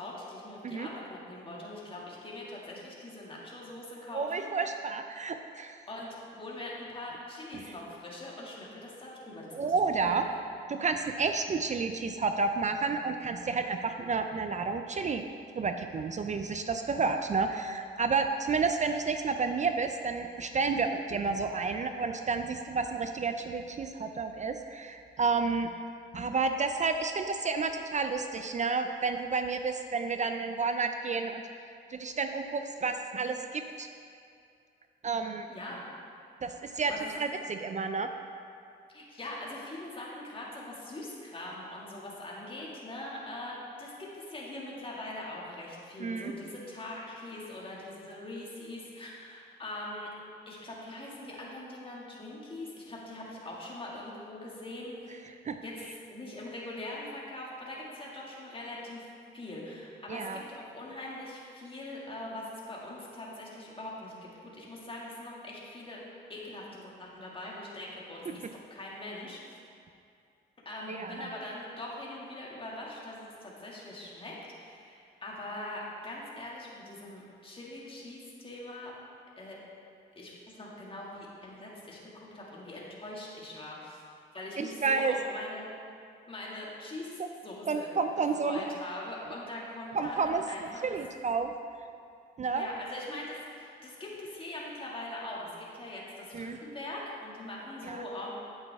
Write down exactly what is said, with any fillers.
dass ich mir noch die Mhm. Arbeit mitnehmen wollte und ich glaube, ich gehe mir tatsächlich diese Nachosoße Oh, wie kaufen furchtbar. und hole mir ein paar Chilis noch frische und schnippe das da drüber. Das ist richtig Oder geil. du kannst einen echten Chili Cheese Hotdog machen und kannst dir halt einfach eine, eine Ladung Chili drüber kippen, so wie sich das gehört. Ne? Aber zumindest, wenn du das nächste Mal bei mir bist, dann bestellen wir dir mal so einen und dann siehst du, was ein richtiger Chili Cheese Hotdog ist. Ähm, aber deshalb, ich finde das ja immer total lustig, ne? Wenn du bei mir bist, wenn wir dann in Walmart gehen und du dich dann umguckst, was es alles gibt. Ähm, Ja, Das ist ja was total witzig immer, ne? Ja, also viele Sachen, gerade so was Süßkram und sowas angeht, ne, äh, das gibt es ja hier mittlerweile auch recht viel. So Mhm. diese Takis oder diese Reese's. Ähm, ich glaube, wie heißen die anderen Dinger? Twinkies? Ich glaube, die habe ich auch schon mal irgendwo gesehen. Jetzt nicht im regulären Verkauf, aber da gibt es ja doch schon relativ viel. Aber es gibt Ja. auch unheimlich viel, äh, was es bei uns tatsächlich überhaupt nicht gibt. Gut, ich muss sagen, es sind noch echt viele ekelhafte Sachen dabei, wo ich denke, boah, das isst doch kein Mensch. Ähm, bin aber Ja. dann doch hin und wieder überrascht, dass es tatsächlich schmeckt. Aber ganz ehrlich, mit diesem Chili Cheese-Thema, äh, ich weiß noch genau, wie entsetzt ich geguckt habe und wie enttäuscht ich war, weil ich Ich mich so weiß. auf meine, meine Dann Cheese-Soße kommt dann so ein, gefreut habe und dann kommt kommt da halt Pommes einfach Chili das. drauf. Ne? Ja, also ich meine, das, das gibt es hier ja mittlerweile auch. Es gibt ja jetzt das Mhm. Frittenwerk und die machen so Ja. ähm,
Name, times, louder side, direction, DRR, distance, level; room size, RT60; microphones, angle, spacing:
voice 1, 0.0-4.5 5.9-10.3 35.5-35.8 36.8-37.1 38.9-50.1 50.5-55.1 55.6-59.1 59.3-66.0 66.3-69.6 70.7-78.9 79.4-79.6 80.1-84.0 84.3-85.7 86.3-87.9 88.2-91.0 92.5-98.4, left 1 dB, 25° left, -4 dB, 2.2 m, -42 dB
voice 2, 4.1-5.8 7.5-7.7 9.5-10.2 10.7-15.2 15.5-25.7 26.1-31.4 31.9-33.9 35.0-35.5 36.4-38.1 46.0-46.3 55.5-55.6 60.1-60.4 70.9-71.3 84.6-85.1 87.7-88.6 89.9-90.4 90.8-91.5 92.4-92.7 96.3-96.6 97.9-98.0, right 4 dB, 35° right, 7 dB, 0.4 m, -30 dB
8.7 x 8.2 x 3.6 m, 2.4 s
cardioid pair, 80°, 21 cm